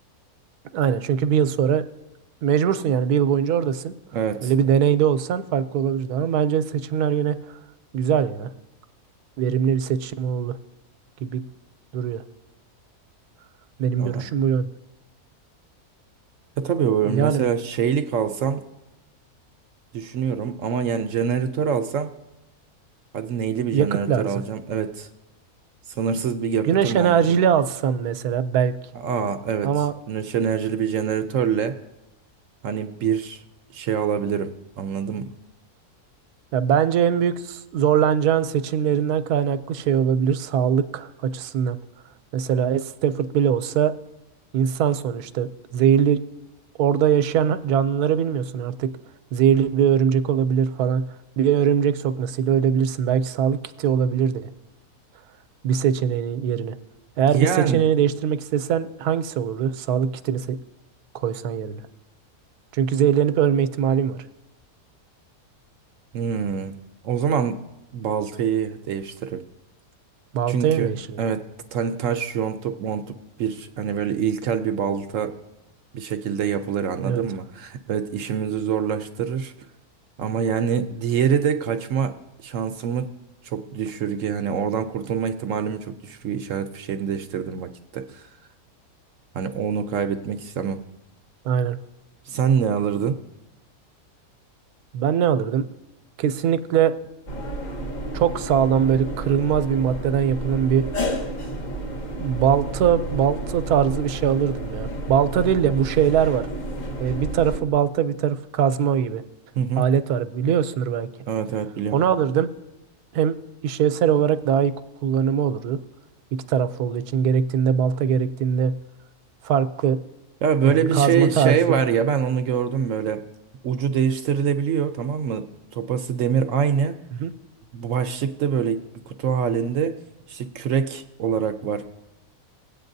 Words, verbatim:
Aynen, çünkü bir yıl sonra mecbursun, yani bir yıl boyunca oradasın. Öyle Evet. bir deneyde olsan farklı olabilirdi ama bence seçimler yine güzel ya. Verimli bir seçim oldu gibi duruyor. Benim Valla. görüşüm bu yönde. E tabii o Yani mesela şeylik alsam düşünüyorum ama yani jeneratör alsam hadi neyli bir yakıt jeneratör lazım. alacağım? Evet. Sınırsız bir yakıtım Güneş enerjili olmuş. alsam mesela belki, Aa evet. ama Güneş enerjili bir jeneratörle hani bir şey alabilirim. Anladım. ya bence en büyük zorlanacağın seçimlerinden kaynaklı şey olabilir sağlık açısından. Mesela Stafford bile olsa insan sonuçta, zehirli, orada yaşayan canlıları bilmiyorsun artık, zehirli bir örümcek olabilir falan. Bir örümcek sokmasıyla ölebilirsin. Belki sağlık kiti olabilirdi bir seçeneğin yerine. Eğer bir Yani seçeneğini değiştirmek istesen hangisi olurdu? Sağlık kitini se- koysan yerine. Çünkü zehirlenip ölme ihtimalin var. hmm, o zaman baltayı değiştiririm. Baltaya mı Çünkü değiştirdin? evet hani taş yontup montup bir hani böyle ilkel bir balta bir şekilde yapılır anladın Evet. mı? Evet işimizi zorlaştırır ama yani diğeri de kaçma şansımı çok düşürge hani oradan kurtulma ihtimalimi çok düşürge işaret fişeğini değiştirdim vakitte. Hani onu kaybetmek istemem. Aynen. Sen ne alırdın? Ben ne alırdım? Kesinlikle çok sağlam, böyle kırılmaz bir maddeden yapılan bir balta balta tarzı bir şey alırdım ya. Balta değil de bu şeyler var. Ee, bir tarafı balta, bir tarafı kazma gibi. Hı hı. Alet var, biliyorsundur belki. Evet evet Onu biliyorum. alırdım. Hem işlevsel olarak daha iyi kullanımı olurdu. İki taraflı olduğu için, gerektiğinde balta, gerektiğinde farklı Ya böyle e, bir kazma şey şey var tarzı. ya ben onu gördüm böyle ucu değiştirilebiliyor tamam mı? Topası demir aynı. Hı hı. Bu başlıkta böyle bir kutu halinde işte kürek olarak var.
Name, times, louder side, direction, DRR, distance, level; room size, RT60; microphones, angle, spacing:
voice 1, 0.7-1.8 2.4-3.9 4.4-7.3 7.9-8.5 9.4-10.6 11.2-11.5 11.9-12.2 13.8-14.7 17.0-17.5 23.7-24.4 26.6-28.8 29.6-29.9 36.5-41.8 42.3-43.9 44.5-46.2 46.8-48.9 49.3-51.0 51.4-54.5 55.6-56.8 57.2-60.6 61.1-61.8 62.7-64.2 70.3-71.2 77.0-77.2 91.4-91.8 94.9-95.6 96.2-96.9 98.1-100.8 102.2-106.4 107.0-109.2 109.8-111.1 111.9-112.5 113.1-113.3 113.6-114.7 115.0-115.8 116.3-118.7 119.4-120.0 120.6-121.7 127.1-127.3, right 8 dB, 90° right, 12 dB, 1.1 m, -21 dB
voice 2, 4.1-4.5 14.0-14.3 16.6-18.6 19.9-22.1 23.1-25.1 25.9-27.2 28.9-29.7 30.1-31.8 32.6-33.4 33.7-35.3 57.3-57.9 66.1-66.7 67.0-67.6 67.9-69.4 70.5-75.4 75.9-79.5 80.2-82.2 82.4-83.1 83.4-88.3 89.3-90.8 92.3-93.2 109.6-109.8 111.3-112.0 120.4-123.2 123.6-125.5 125.7-127.0 127.7-130.0 130.3-131.9, right 7 dB, 70° right, 9 dB, 0.8 m, -25 dB
sound 1, 97.3-107.6, right 1 dB, 35° left, 0.9 m, -31 dB
19.5 x 8.5 x 2.6 m, 0.99 s
omnidirectional pair, 1.6 m